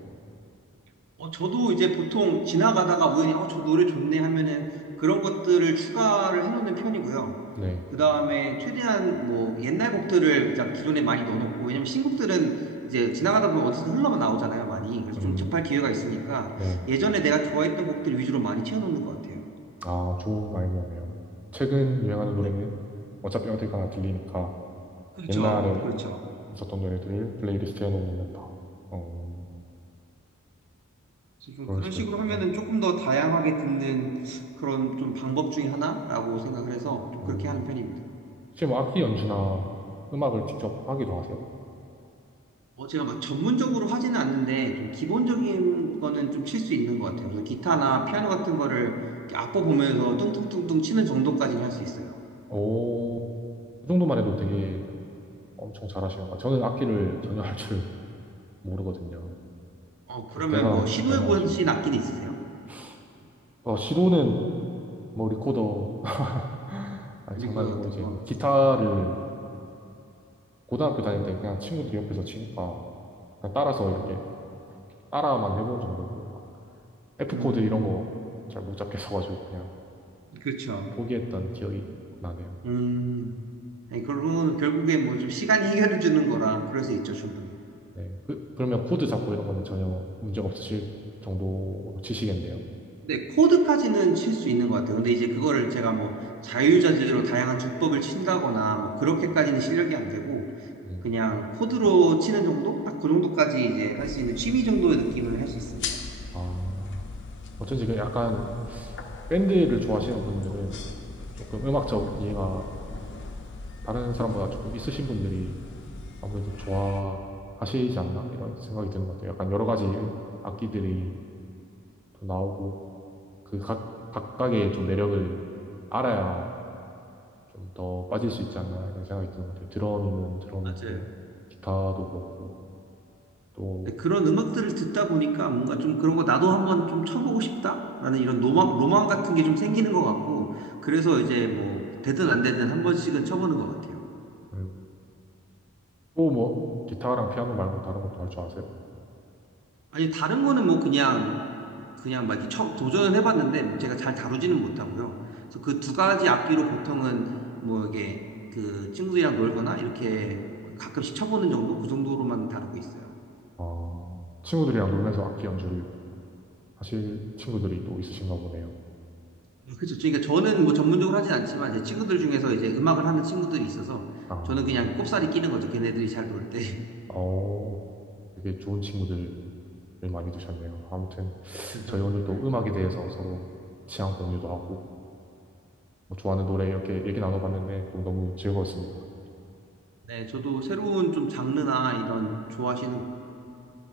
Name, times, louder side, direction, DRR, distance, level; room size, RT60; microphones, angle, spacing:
voice 1, 1.2-4.7 5.0-7.3 7.9-12.6 12.8-19.4 22.3-22.4 25.2-26.2 31.5-37.9 42.8-49.0 49.3-52.1 60.1-62.3 67.3-68.1 77.3-77.9 80.3-80.9 82.6-83.3 83.9-87.5 93.0-96.1 96.4-100.4 101.0-106.0 130.6-131.1 133.9-140.5 140.8-144.0 149.9-151.3 152.0-155.1 155.5-157.3 157.6-158.2 158.6-163.1 169.7-174.0 174.5-176.8 181.7-182.0 190.1-192.3 192.6-193.0, right 4 dB, 75° right, 7 dB, 0.5 m, -25 dB
voice 2, 7.6-7.9 15.1-15.6 16.6-16.9 19.8-21.1 21.5-22.7 23.2-24.5 25.3-25.9 26.5-28.5 28.9-29.5 31.7-32.0 32.3-32.4 37.2-37.6 38.6-39.7 40.1-41.4 52.5-53.3 53.8-54.8 55.6-57.8 58.6-59.4 60.5-61.3 62.7-63.0 63.6-64.4 65.2-69.1 70.7-72.8 73.4-74.2 75.1-76.3 77.2-78.1 78.5-79.7 81.0-81.9 82.2-82.5 87.9-90.9 91.2-92.6 100.8-101.0 106.3-107.0 107.6-108.9 109.3-110.7 111.4-112.7 113.8-115.5 116.2-117.2 117.6-120.2 120.4-121.1 122.2-122.8 123.5-123.8 124.1-125.4 125.9-126.5 127.5-131.1 131.6-132.5 133.6-134.0 144.5-144.9 146.2-146.6 146.9-148.7 163.6-164.2 164.4-165.9 166.8-168.7 174.3-174.8 177.1-177.8 178.4-179.3 180.0-183.4 183.9-184.8 186.1-188.9, equal, 5° right, 3 dB, 0.3 m, -28 dB
sound 1, 104.0-117.0, left 3 dB, 55° left, 0.5 m, -39 dB
12.0 x 5.2 x 3.9 m, 2.7 s
head